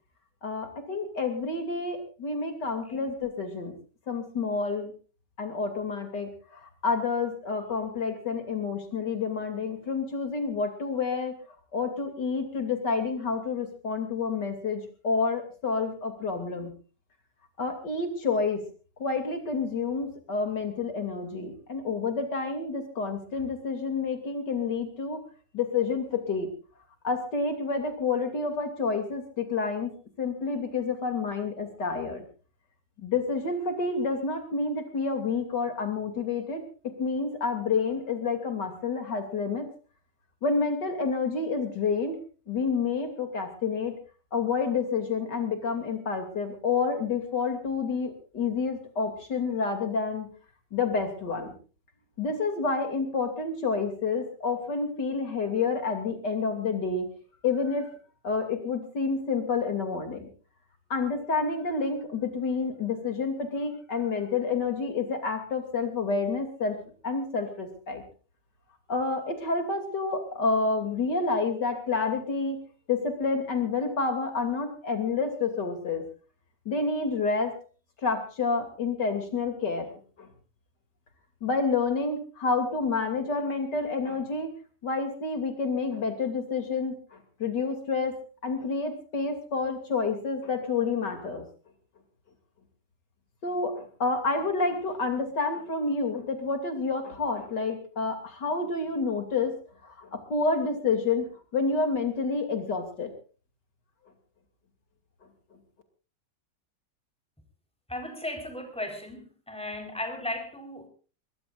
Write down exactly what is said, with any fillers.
Uh, I think every day we make countless decisions, some small and automatic, others uh, complex and emotionally demanding, from choosing what to wear or to eat to deciding how to respond to a message or solve a problem. Uh, each choice quietly consumes uh, mental energy, and over the time, this constant decision making can lead to decision fatigue, a state where the quality of our choices declines simply because of our mind is tired. Decision fatigue does not mean that we are weak or unmotivated. It means our brain is like a muscle, has limits. When mental energy is drained, we may procrastinate, avoid decision, and become impulsive or default to the easiest option rather than the best one. This is why important choices often feel heavier at the end of the day, even if uh, it would seem simple in the morning. Understanding the link between decision fatigue and mental energy is an act of self awareness self, and self respect. Uh, it helps us to uh, realize that clarity, discipline, and willpower are not endless resources. They need rest, structure, intentional care. By learning how to manage our mental energy wisely, we can make better decisions, reduce stress, and create space for choices that truly matters. So, uh, I would like to understand from you that what is your thought? Like, uh, how do you notice a poor decision when you are mentally exhausted? I would say it's a good question, and I would like to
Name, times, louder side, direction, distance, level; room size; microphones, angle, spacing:
voice 1, 0.4-3.7 4.1-4.9 5.4-11.3 11.7-16.7 17.6-18.6 19.0-25.2 25.5-26.5 27.0-29.9 30.2-32.2 33.0-39.7 40.4-42.2 42.5-43.9 44.3-50.3 50.7-51.5 52.2-57.1 57.4-57.9 58.2-60.3 60.9-66.8 67.0-68.0 68.9-72.6 72.9-76.0 76.6-77.5 78.0-80.3 81.4-84.5 84.8-91.4 93.4-99.5 99.8-103.1, left 4 dB, 75° left, 3.4 m, -29 dB
voice 2, 107.9-110.9, left 1 dB, 5° left, 4.0 m, -36 dB
23.5 x 21.0 x 2.5 m
omnidirectional pair, 1.9 m